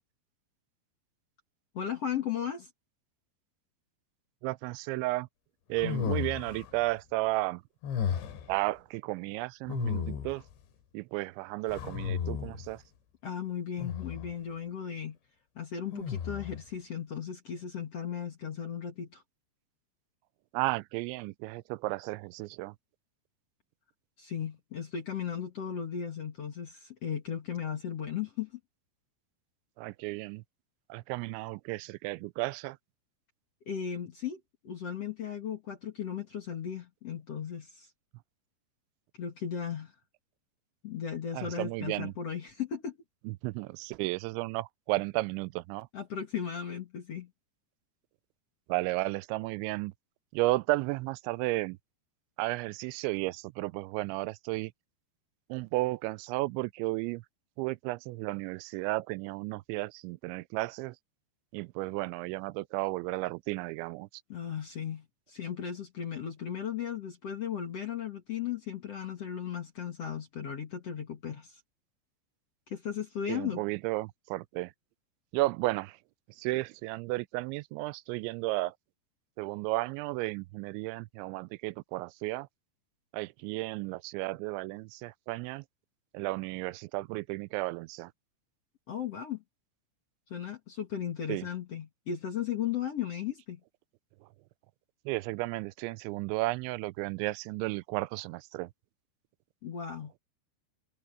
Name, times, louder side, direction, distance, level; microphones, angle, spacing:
voice 1, 1.7-2.7 13.2-15.2 15.6-19.2 24.2-28.5 33.7-37.9 39.2-39.9 40.8-43.0 45.9-47.3 64.3-71.6 72.7-73.6 88.9-89.4 90.3-93.6 99.6-100.1, left 8 dB, 50° left, 2.0 m, -36 dB
voice 2, 4.4-5.3 5.7-7.6 8.5-10.4 10.9-12.8 20.5-22.8 29.8-30.4 30.9-32.8 41.3-42.1 43.3-45.9 48.7-49.9 50.3-51.8 52.4-54.7 55.5-57.2 57.6-61.0 61.5-64.1 73.3-74.7 75.3-76.0 76.4-78.7 79.4-82.5 83.1-85.6 86.1-88.1 91.3-91.5 95.1-98.7, right 21 dB, 85° right, 2.9 m, -33 dB
sound 1, 5.8-6.7 7.8-8.5 9.7-10.5 11.7-12.7 13.8-14.3 15.9-16.6, left 7 dB, 80° left, 4.7 m, -34 dB
omnidirectional pair, 5.2 m